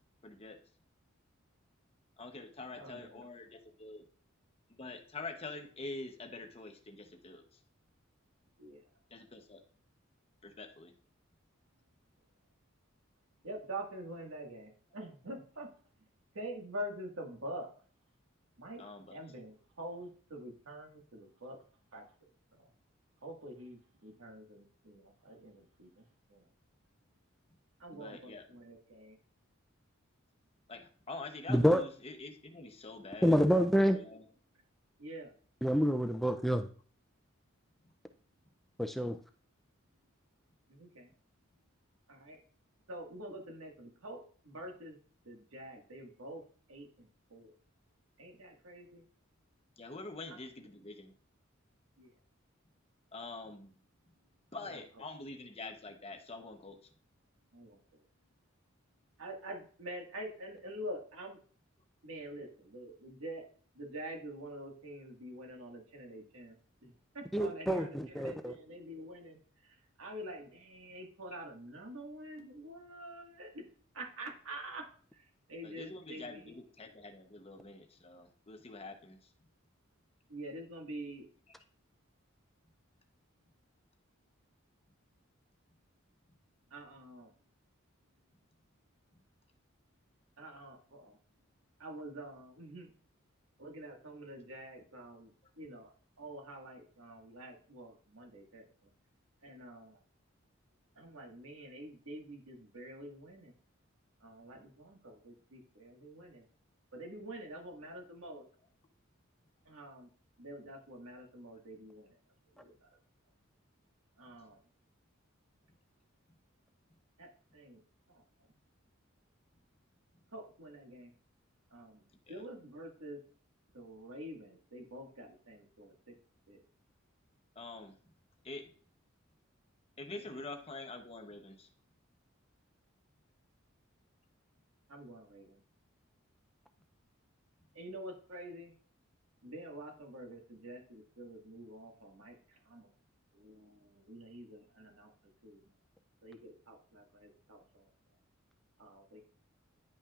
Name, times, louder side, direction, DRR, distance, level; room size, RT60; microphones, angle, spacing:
voice 1, 0.2-0.6 2.2-4.0 4.7-7.4 9.1-9.6 10.4-10.9 18.8-19.2 27.9-28.5 30.7-33.3 33.9-34.2 49.8-51.1 53.1-53.7 54.5-56.8 75.6-79.2 122.3-122.4 127.6-127.9 128.4-128.7 130.0-131.7, left 3 dB, 30° left, 5 dB, 0.9 m, -46 dB
voice 2, 2.7-3.3 8.6-8.8 13.4-15.7 16.3-17.7 18.6-18.8 19.1-21.6 21.9-22.0 23.2-25.9 26.3-26.4 27.8-29.2 35.0-35.3 40.7-41.1 42.1-42.4 42.9-45.0 45.3-46.4 46.7-47.5 48.2-49.0 50.3-50.7 52.0-52.1 54.7-54.8 57.5-57.8 59.2-61.4 62.0-63.4 63.8-66.6 66.8-69.4 69.6-73.6 73.9-74.8 75.5-76.4 80.3-81.3 86.7-87.3 90.4-91.2 91.8-92.9 93.6-95.3 95.6-95.9 96.2-98.7 99.4-100.0 101.0-103.5 104.2-106.4 106.9-108.4 109.7-110.1 110.4-112.2 112.6-112.9 114.2-114.6 117.2-117.3 117.5-117.8 118.1-118.2 120.3-121.1 121.7-122.0 122.3-123.2 123.7-126.2 126.5-126.6 130.2-130.4 134.9-135.6 137.8-138.7 139.4-142.4 142.7-142.9 143.3-145.1 145.4-145.7 146.2-147.9 148.8-149.2, right 1 dB, 80° right, 1 dB, 1.7 m, -46 dB
voice 3, 31.5-31.8 33.2-34.0 35.6-36.7 38.8-39.2 67.3-68.6, equal, ahead, 8 dB, 0.4 m, -28 dB
10.0 x 5.5 x 2.4 m, 0.44 s
head